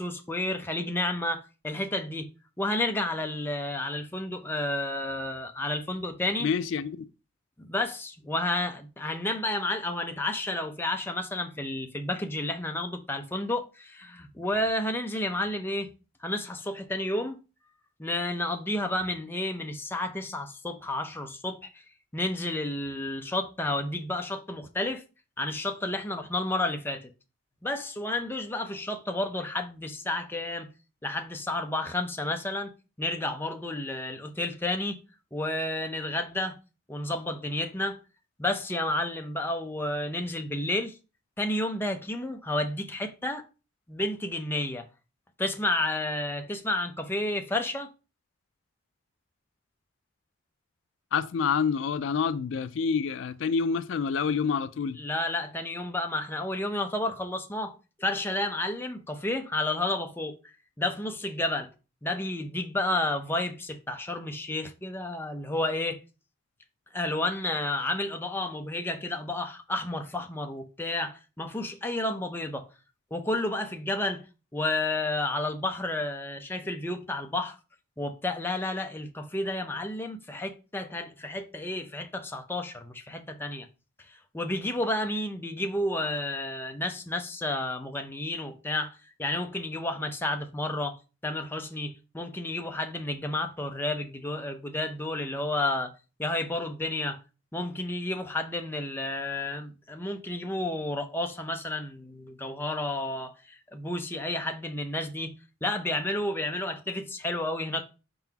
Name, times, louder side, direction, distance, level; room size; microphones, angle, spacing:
voice 1, 0.0-2.3 2.6-6.5 7.6-15.9 16.2-17.4 18.0-21.8 22.1-25.0 25.4-27.1 27.6-30.7 31.0-32.7 33.0-35.0 35.3-36.6 36.9-38.0 38.4-40.9 41.4-43.4 43.9-44.9 45.4-47.9 55.0-57.7 58.0-60.4 60.8-61.7 62.0-66.0 66.9-72.7 73.1-74.2 74.5-77.6 78.0-83.7 84.1-91.0 91.2-95.9 96.2-97.2 97.5-105.4 105.6-107.8, left 1 dB, 10° left, 0.5 m, -31 dB
voice 2, 6.4-7.1 51.1-55.0, left 6 dB, 80° left, 0.3 m, -27 dB
4.7 x 3.9 x 2.8 m
head